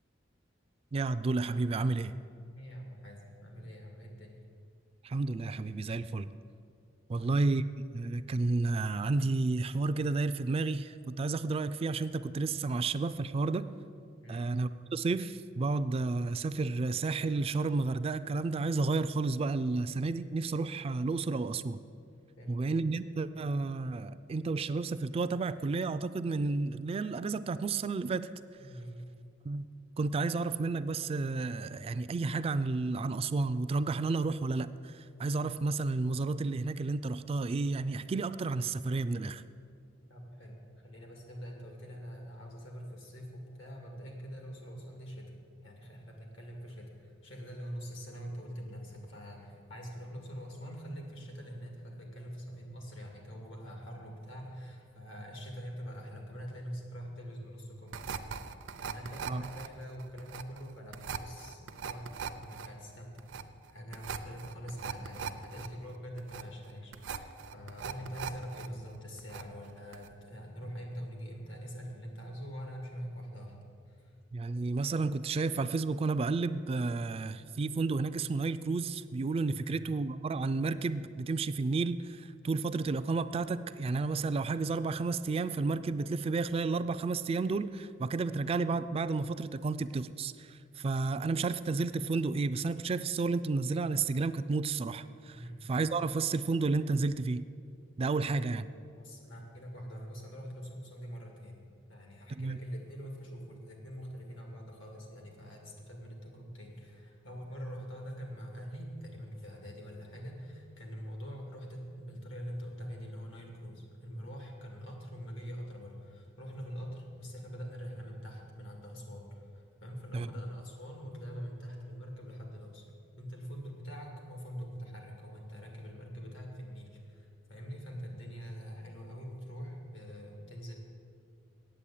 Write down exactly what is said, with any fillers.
يا عدول يا حبيبي عامل ايه؟ ايه يا عم حازم، عامل ايه يا عم؟ ايه الدنيا؟ الحمد لله يا حبيبي زي الفل. والله آه، كان آه، عندي حوار كده داير في دماغي، كنت عايز اخد رايك فيه عشان انت كنت لسه مع الشباب في الحوار ده. آه، انا كل صيف بقعد آه، اسافر ساحل شرم غردقه الكلام ده، عايز اغير خالص بقى السنه دي، نفسي اروح آه، الاقصر او اسوان. مم. وبما ان انت آه، انت والشباب سافرتوها تبع الكليه اعتقد من اللي هي الاجازه بتاعت نص السنه اللي فاتت. مم. كنت عايز اعرف منك بس آه، يعني اي حاجه عن ال- عن اسوان، وترجح ان انا اروح ولا لا. عايز اعرف مثلا المزارات اللي هناك اللي انت رحتها ايه، يعني احكي لي اكتر عن السفريه من الاخر. طب حلو، خلينا بس نبدأ. انت قلت لي انا عاوز اسافر في الصيف وبتاع. مبدئيا كده الاقصر واسوان دي شتاء، يعني خ- احنا بنتكلم في شتاء. الشتاء ده اللي هو نص السنه، وانت قلت بنفسك فعايز تروح الاقصر واسوان خليك في الشتاء، لان انت بتتكلم في صعيد مصر، يعني جو بقى حر وبتاع. فالشتاء هي بتبقى احلى، وكمان هتلاقي نفسك رايح تلبس بنص كم وكده. فانت لو اه. معاك رحله والكلام ده كله فلا، بص تحفه، مش هتستمتع. حاجه مختلفه خالص، يعني هتعيش تجربه بجد انت ما عشتهاش. فقول لي انت عايز تعرف ايه بالظبط، السعر ولا ت- نروح امتى ونيجي امتى؟ اسأل في اللي انت عاوزه وانا همشي معاك واحدة واحدة. يعني مثلا كنت شايف على الفيسبوك وانا بقلب آه، في فندق هناك اسمه نايل كروز، بيقولوا ان فكرته عباره عن مركب بتمشي في النيل طول فتره الاقامه بتاعتك. يعني انا مثلا لو حاجز اربع خمس ايام، فالمركب بتلف بيا خلال الاربع خمس ايام دول، وبعد كده بترجع لي بعد بعد ما فتره اقامتي بتخلص. فانا مش عارف انت نزلت في فندق ايه، بس انا كنت شايف الصور اللي انت منزلها على الانستجرام كانت موت الصراحه. مم. فعايز اعرف بس الفندق اللي انت نزلت فيه ده اول حاجه يعني. بص انا هحكي لك واحدة واحدة. بص انا رحت الاقصر واسوان دي مرتين، يعني هحكي لك تمام. الاتنين وانت شوف، الاتنين مختلفين عن بعض خالص، يعني فهتستفاد من التجربتين. اول مرة رحتها ده كان مع اهلي تقريبا في اعدادي ولا حاجة. كان الموضوع رحت بالطريقة اللي انت قلت عليها دي، اللي هو نايل كروز. المروح كان قطر والمجية قطر برضه. رحنا بالقطر، بس احنا بدأنا الرحلة من تحت من عند اسوان. فاهم؟ فاللي هو تمام. بدأنا أسوان وطلعنا من تحت بالمركب لحد الأقصر. وأنت الفندق بتاعك هو فندق متحرك، هو أنت راكب المركب بتاعك في النيل. فاهمني؟ فأنت الدنيا حلوة أوي، بتروح ب- بتنزل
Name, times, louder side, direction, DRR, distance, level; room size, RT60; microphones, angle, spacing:
voice 1, 0.9-2.1 5.0-6.3 7.1-7.6 7.9-13.7 14.3-21.8 22.5-28.3 29.4-29.7 30.0-39.4 59.3-59.4 74.3-95.4 95.7-97.4 98.0-98.6 102.3-102.6 120.1-120.3, right 3 dB, 30° right, 13 dB, 0.3 m, -31 dB
voice 2, 2.5-4.4 7.1-7.5 14.2-14.5 22.4-22.8 28.6-29.0 40.1-45.3 45.6-63.4 63.7-73.6 73.8-74.2 79.5-79.9 95.3-95.6 98.2-98.5 98.9-130.7, equal, 85° left, 1 dB, 2.4 m, -44 dB
sound 1, 57.9-68.7 68.9-69.7 69.9-70.1, right 7 dB, 80° right, 0.6 m, -40 dB
8.7 x 8.2 x 8.4 m, 2.3 s
head